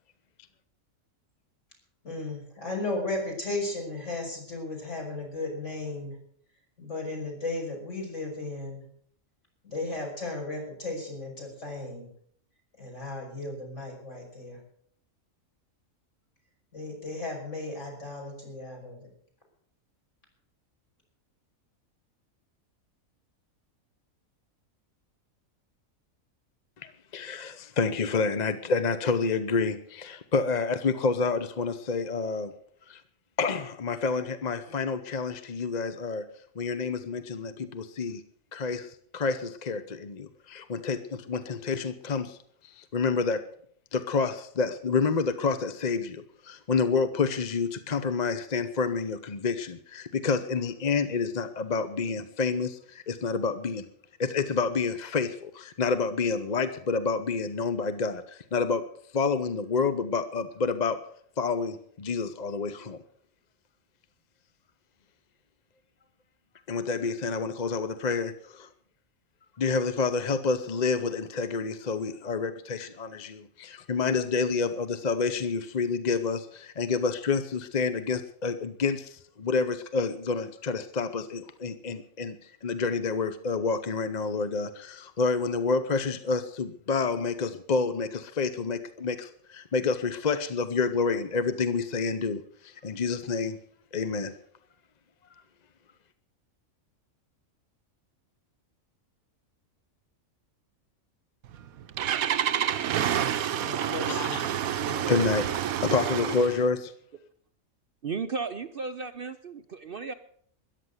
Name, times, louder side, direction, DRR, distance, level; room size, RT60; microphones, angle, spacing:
voice 1, 2.0-6.2 6.8-8.8 9.6-12.1 12.8-14.6 16.7-19.0 103.6-104.4 104.8-105.1, left 2 dB, 60° left, 0 dB, 5.7 m, -35 dB
voice 2, 26.8-32.5 32.9-33.0 33.4-36.3 36.6-38.2 38.5-42.4 42.6-43.4 43.9-53.9 54.2-58.8 59.1-61.0 61.4-63.0 66.7-68.7 69.6-93.6 93.9-94.3 103.1-103.2 103.5-104.4 104.7-104.8 105.1-105.5 105.8-106.9, left 4 dB, 40° left, 11 dB, 0.8 m, -28 dB
Engine starting, 101.4-106.6, right 10 dB, 90° right, 1.2 m, -28 dB
voice 3, 108.0-110.1, right 4 dB, 50° right, 10 dB, 0.8 m, -34 dB
14.0 x 11.0 x 8.0 m, 0.64 s
omnidirectional pair, 1.4 m